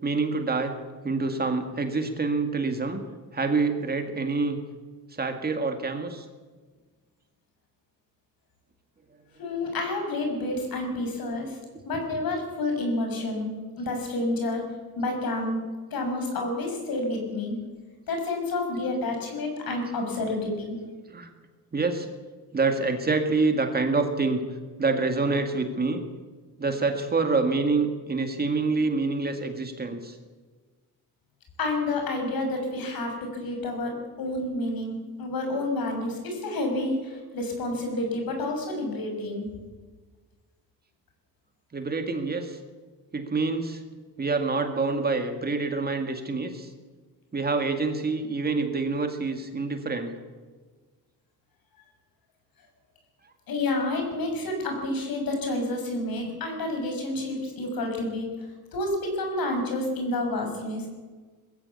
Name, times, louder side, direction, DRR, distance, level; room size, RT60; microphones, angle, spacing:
voice 1, 0.0-0.8 1.0-3.0 3.3-4.6 5.1-6.3 21.1-21.3 21.7-22.1 22.5-24.4 24.8-26.0 26.6-30.2 41.7-42.6 43.1-43.8 44.2-46.7 47.3-50.1, right 3 dB, 25° right, 5 dB, 2.1 m, -26 dB
voice 2, 9.4-11.6 11.8-13.5 13.8-14.6 15.0-15.6 15.9-17.6 18.1-20.8 31.6-39.5 53.5-60.9, left 2 dB, 75° left, 3 dB, 6.5 m, -29 dB
21.0 x 15.5 x 8.4 m, 1.4 s
wide cardioid pair, 170°, 36 cm